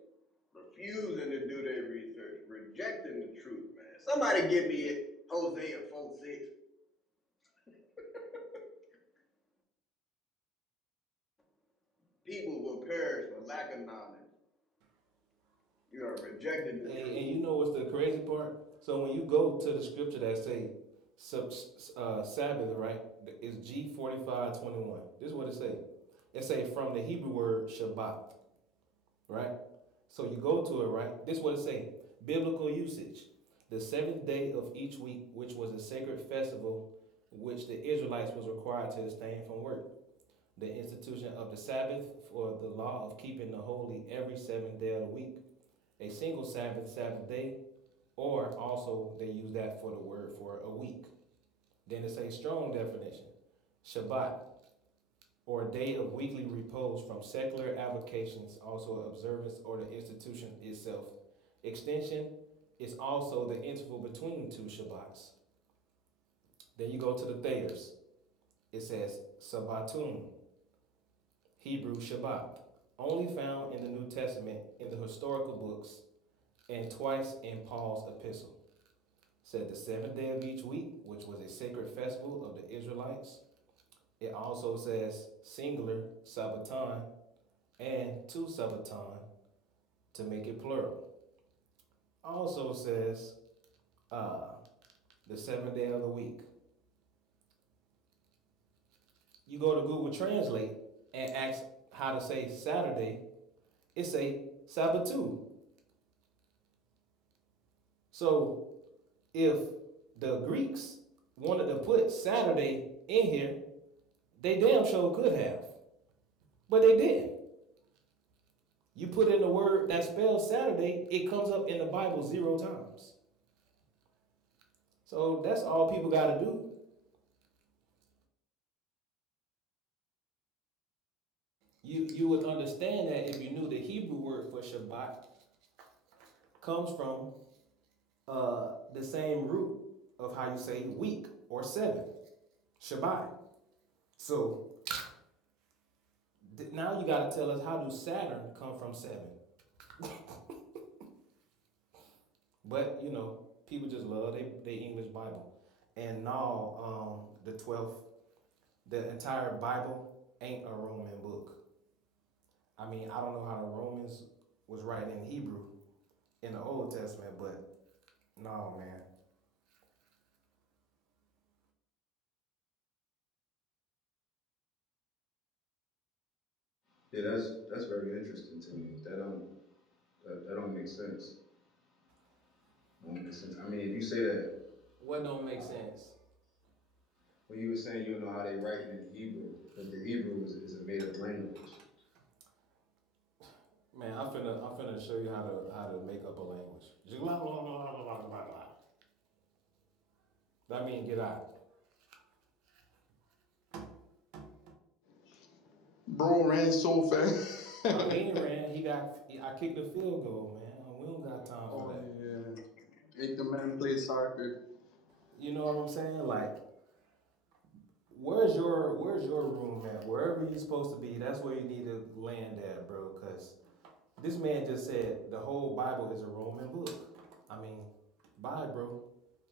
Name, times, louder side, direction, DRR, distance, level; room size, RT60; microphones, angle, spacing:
voice 1, 0.5-4.9 5.3-6.4 8.1-8.2 12.3-14.2 15.9-17.2, left 1 dB, 15° left, 1 dB, 0.5 m, -36 dB
voice 2, 16.8-18.5 18.8-20.7 21.2-25.8 26.3-28.2 29.3-29.5 30.1-31.8 32.2-33.2 33.7-36.8 37.3-39.8 40.6-42.0 42.3-45.3 46.0-47.5 48.2-50.9 51.9-53.1 53.8-54.3 55.5-61.0 61.6-62.3 62.8-65.3 66.8-67.9 68.7-70.2 71.6-72.4 73.0-76.0 76.7-78.5 79.5-83.4 84.2-87.0 87.8-89.2 90.1-90.9 92.2-93.3 94.1-94.6 95.3-96.3 99.5-100.7 101.1-101.6 101.9-103.2 104.0-104.4 104.7-105.3 108.1-108.5 109.3-109.6 110.2-111.0 111.4-112.8 113.1-113.6 114.4-115.6 116.7-117.3 119.0-123.1 125.1-126.6 131.8-135.2 136.6-137.2 138.3-139.7 140.2-141.1 141.5-142.0 142.8-143.3 144.2-144.5 144.9-145.1 146.4-149.3 150.0-150.4 151.9-152.0 152.6-153.3 153.7-155.4 156.0-157.9 158.9-160.0 160.4-161.4 162.8-164.2 164.7-165.6 166.4-167.6 168.4-169.0 185.0-185.9 193.4-193.5 193.9-196.8 197.0-198.7 200.7-201.4 203.7-203.9 204.3-204.4 207.9-212.0 215.3-216.5 218.1-223.5 224.2-227.2 227.5-227.9 228.4-229.0, right 4 dB, 70° right, 4 dB, 0.5 m, -35 dB
voice 3, 177.1-179.4 180.2-181.3 183.0-184.5 185.5-185.8 187.5-191.8, left 2 dB, 45° left, -1 dB, 0.8 m, -39 dB
voice 4, 206.1-208.4 211.3-212.6 213.2-214.5, left 2 dB, 75° left, 5 dB, 0.4 m, -31 dB
2.6 x 2.0 x 3.0 m, 0.80 s
cardioid pair, 165°, 0 cm